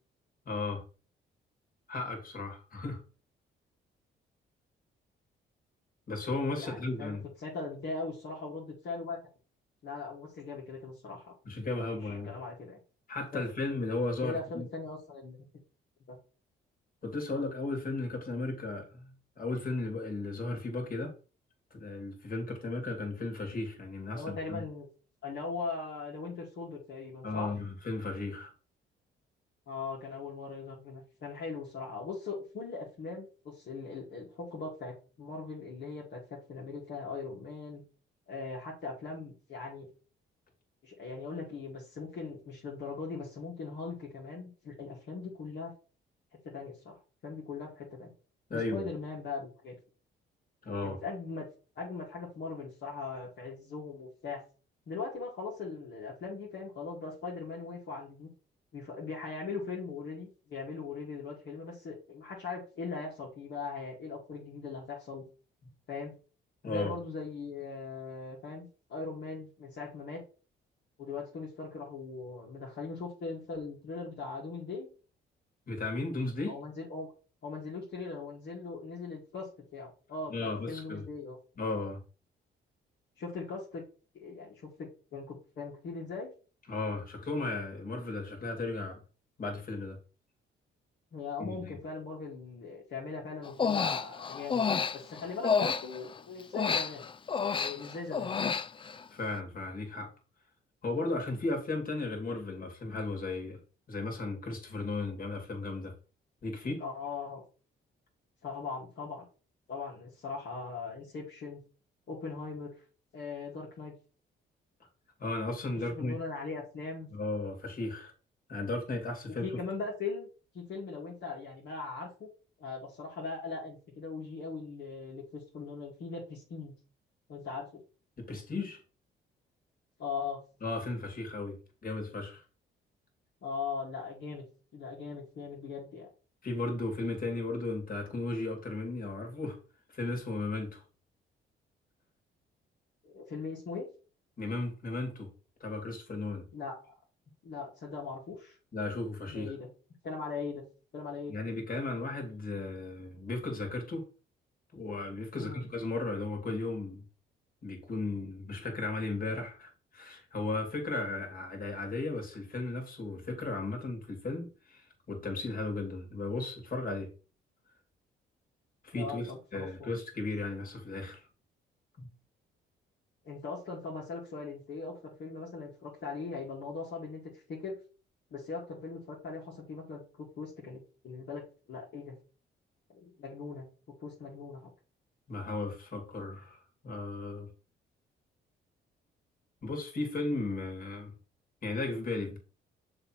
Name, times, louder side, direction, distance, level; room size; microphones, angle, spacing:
voice 1, 0.5-0.8 1.9-3.0 6.1-7.2 11.4-12.3 13.1-14.7 17.0-19.1 19.4-21.1 21.7-24.6 27.2-28.5 48.5-48.9 50.6-51.0 66.6-66.9 75.7-76.6 80.3-81.0 81.6-82.0 86.7-89.0 89.4-90.0 91.4-91.8 99.1-100.1 100.8-103.6 103.9-105.9 106.4-106.8 115.2-116.1 117.1-118.1 118.5-119.4 128.2-128.8 130.6-132.4 136.4-139.6 139.9-140.8 144.4-145.3 145.6-146.4 148.7-149.5 151.3-154.0 154.7-157.0 157.6-167.1 168.8-171.3 172.0-172.1 185.3-186.6 186.8-187.5 189.6-191.1 191.6-192.4, left 2 dB, 45° left, 2.6 m, -35 dB
voice 2, 6.5-9.2 9.8-11.3 12.0-12.8 13.3-13.4 14.2-15.4 16.1-16.2 24.1-24.9 25.2-27.5 29.7-36.2 36.5-37.8 38.3-39.9 40.8-45.7 46.5-47.0 47.2-48.1 48.5-49.7 50.8-51.5 51.8-54.4 54.9-58.3 58.7-65.2 65.9-66.1 66.6-70.2 71.0-74.9 76.5-77.1 77.4-81.4 83.2-83.8 84.1-86.3 91.1-94.6 94.9-97.0 97.5-98.6 106.8-107.4 108.4-109.3 109.7-111.6 112.1-112.7 113.1-113.9 115.9-117.1 119.4-120.3 120.5-122.3 122.6-126.7 127.3-127.8 130.0-130.4 133.4-134.4 134.7-136.1 143.0-143.9 146.5-146.9 147.4-148.6 149.3-149.7 150.0-150.6 150.9-151.5 155.3-155.6 168.9-169.9 173.2-177.2 177.5-177.8 178.3-181.4 181.7-182.1 182.9-183.7 184.0-184.7, left 4 dB, 65° left, 2.0 m, -40 dB
Human voice, 93.5-96.2 96.5-99.0, left 6 dB, 25° left, 0.4 m, -30 dB
6.6 x 3.1 x 5.8 m
cardioid pair, 90°, 20 cm